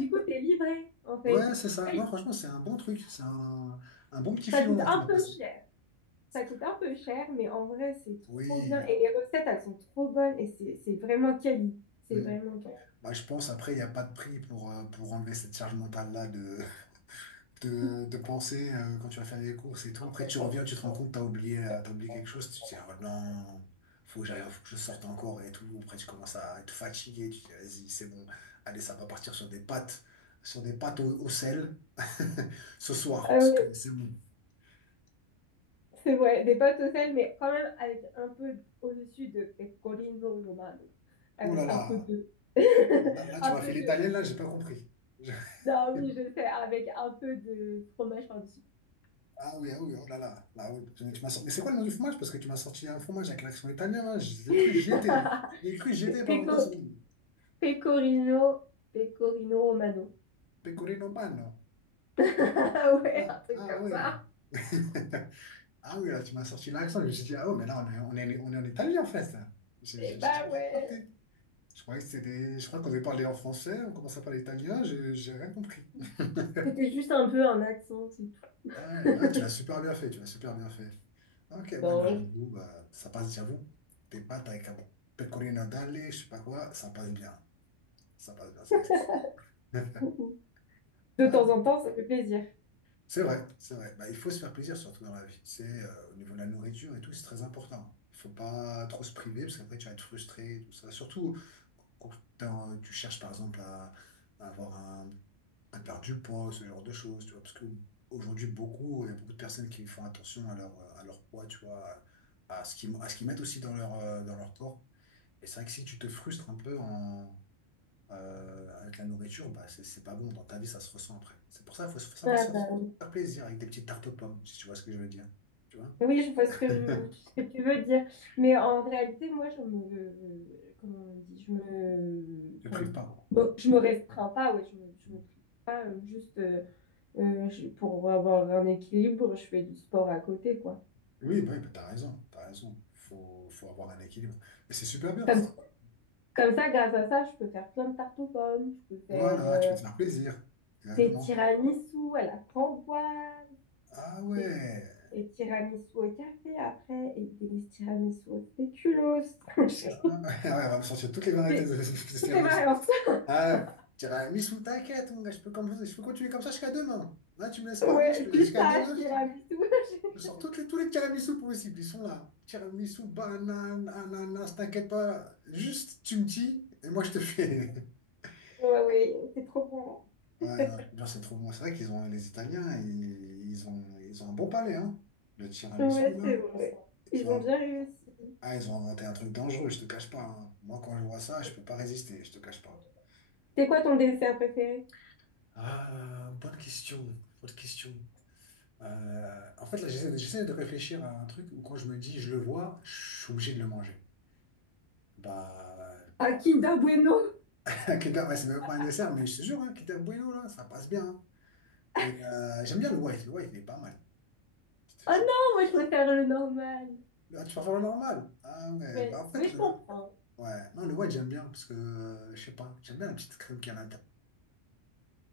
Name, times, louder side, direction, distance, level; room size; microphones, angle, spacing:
voice 1, 0.0-1.4 4.5-5.6 6.3-8.2 8.5-11.8 12.1-12.8 22.1-22.2 33.3-33.7 36.0-39.5 39.8-40.8 41.4-42.2 42.6-43.9 45.6-48.5 54.5-55.4 56.3-56.6 57.6-58.6 58.9-60.1 62.2-64.2 70.0-70.9 76.0-76.1 76.8-78.3 78.6-79.3 81.8-82.2 88.7-89.3 90.0-90.3 91.2-92.4 122.3-122.9 126.0-127.1 127.5-132.9 133.3-135.2 135.7-136.6 137.1-140.8 145.3-145.4 146.3-149.7 151.0-153.5 154.4-154.5 155.1-160.1 161.5-161.6 162.3-163.3 167.8-170.0 178.6-179.3 179.5-180.0 180.4-180.7 185.8-186.7 187.1-187.9 188.2-188.3 193.6-194.8 206.2-207.3 211.9-212.1 215.1-217.0 218.9-220.1, left 5 dB, 85° left, 1.0 m, -28 dB
voice 2, 1.3-5.2 8.3-8.9 12.1-12.3 13.0-23.7 24.1-34.2 34.7-34.8 41.4-42.0 43.1-44.8 45.2-45.7 45.9-46.0 49.4-55.3 55.6-56.9 60.6-61.5 63.1-64.2 64.5-69.5 69.8-71.1 71.9-76.7 78.7-80.9 81.5-83.7 84.1-84.8 85.2-87.4 88.2-88.7 89.7-90.0 91.2-91.5 93.1-101.6 102.0-105.1 105.7-107.8 108.1-112.0 112.5-114.8 115.4-117.4 118.1-121.3 121.7-122.6 123.0-125.3 125.7-126.0 126.5-127.1 128.2-128.3 132.6-133.2 135.1-135.2 141.2-145.3 149.1-150.4 150.8-151.3 153.9-155.1 160.0-162.6 163.3-163.7 164.0-169.0 170.1-177.9 178.2-178.6 180.4-185.0 185.4-186.4 187.2-187.5 188.4-192.8 193.1-193.2 194.9-195.1 195.5-197.1 197.4-198.0 198.4-198.5 198.8-204.0 205.2-206.1 207.7-211.2 212.0-214.0 215.0-215.1 217.3-219.7 220.4-224.0, left 4 dB, 55° left, 1.1 m, -36 dB
4.6 x 2.0 x 4.2 m
omnidirectional pair, 1.3 m